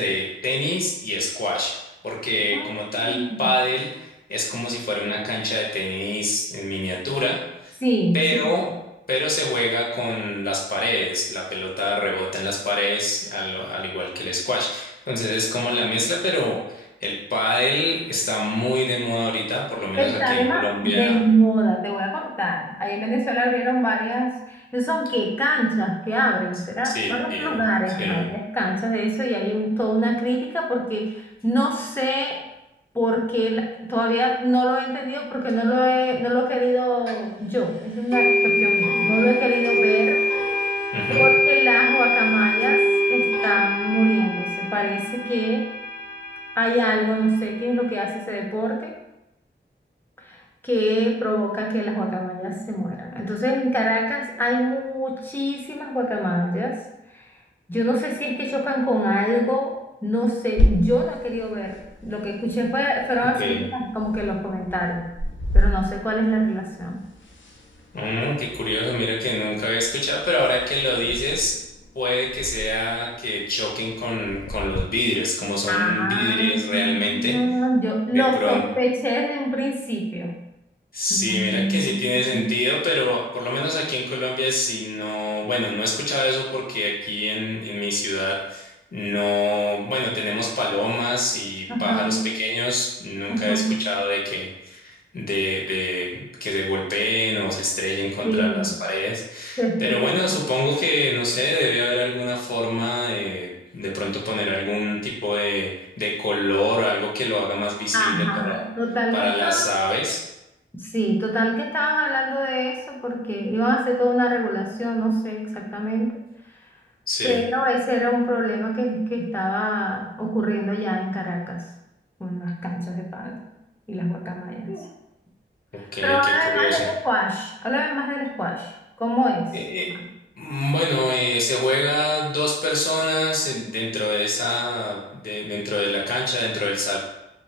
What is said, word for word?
de tenis y squash, porque como tal, Mm, pádel es como si fuera una cancha de tenis en miniatura, sí, sí, pero, pero se juega con las paredes, la pelota rebota en las paredes, al, al igual que el squash. Entonces es como la mezcla, pero el pádel está muy de moda ahorita, por lo menos aquí está de, en ma- de Colombia. moda, te voy a contar. Ahí en Venezuela abrieron varias, ¿no son qué? Canchas que abren, ¿será? Son Sí, los lugares, varias sí. canchas de eso y hay un- toda una crítica porque no sé por qué, la- todavía no lo he entendido porque no lo he, no lo he querido yo, es una cuestión mía, no lo he querido ver Ujú. porque las guacamayas están muriéndose. Parece que hay algo, no sé qué es lo que hace ese deporte que provoca que las guacamayas se mueran. Entonces en Caracas hay muchísimas guacamayas. Yo no sé si es que chocan con algo, no sé, yo no he querido ver. Lo que escuché fue, fueron Ok. así como que los comentarios, pero no sé cuál es la relación. Mm, qué curioso, mira que nunca había escuchado, pero ahora que lo dices, puede que sea que choquen con, con los vidrios, como son Ah, vidrios realmente, yo de lo pronto. sospeché desde un principio. Sí, mira que sí tiene Mm, sentido, pero por lo menos aquí en Colombia sí no, bueno, no he escuchado eso porque aquí en, en mi ciudad no, bueno, tenemos palomas y pájaros ajá, pequeños, nunca he ajá. escuchado de que, de, de que se golpeen o se estrellen contra las Sí, paredes, se pero bueno, estrellan. supongo que, no sé, debe haber alguna forma de de pronto poner algún tipo de, de color o algo que lo haga más visible para, Ajá, total que para las estaban, aves. sí, total que estaban hablando de eso porque iban a hacer toda una regulación, no sé exactamente, pero Sí. ese era un problema que, que estaba ocurriendo ya en Caracas con las canchas de pádel y las guacamayas. Ok, Pero qué háblame más curioso. del squash, háblame más del squash, ¿cómo es? Eh, eh, bueno, eh, se juega dos personas en- dentro de esa, de- dentro de la cancha, dentro del salón.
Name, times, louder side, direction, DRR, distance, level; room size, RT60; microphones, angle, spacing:
voice 1, 0.0-1.8 2.0-7.7 8.1-8.7 9.1-21.2 26.8-27.6 28.0-28.2 40.9-41.2 63.4-63.6 67.9-71.6 71.9-77.4 78.1-78.6 80.9-105.7 106.0-108.6 109.1-110.2 117.1-117.4 124.7-124.8 125.9-126.9 129.5-129.9 130.4-137.0, left 1 dB, 50° left, -2 dB, 0.7 m, -25 dB
voice 2, 3.1-3.5 7.8-8.2 20.0-32.4 32.9-40.2 40.5-40.7 41.1-42.8 43.1-45.6 46.6-48.9 50.6-56.8 57.1-57.2 57.7-59.7 60.0-65.0 65.5-67.0 75.7-80.3 81.1-82.5 91.7-92.2 93.3-93.7 98.2-98.7 99.6-100.4 107.9-109.7 110.8-116.1 117.2-121.6 122.2-123.4 123.9-124.7 125.7-128.7 129.0-129.5 129.9-130.0, equal, 10° left, -1 dB, 0.5 m, -24 dB
sound 1, 37.1-37.2 38.1-48.2, left 1 dB, 65° right, 1.3 m, -23 dB
sound 2, 60.6-74.8, left 1 dB, 80° left, 0.4 m, -29 dB
3.1 x 2.3 x 2.7 m, 0.90 s
wide cardioid pair, 75°, 19 cm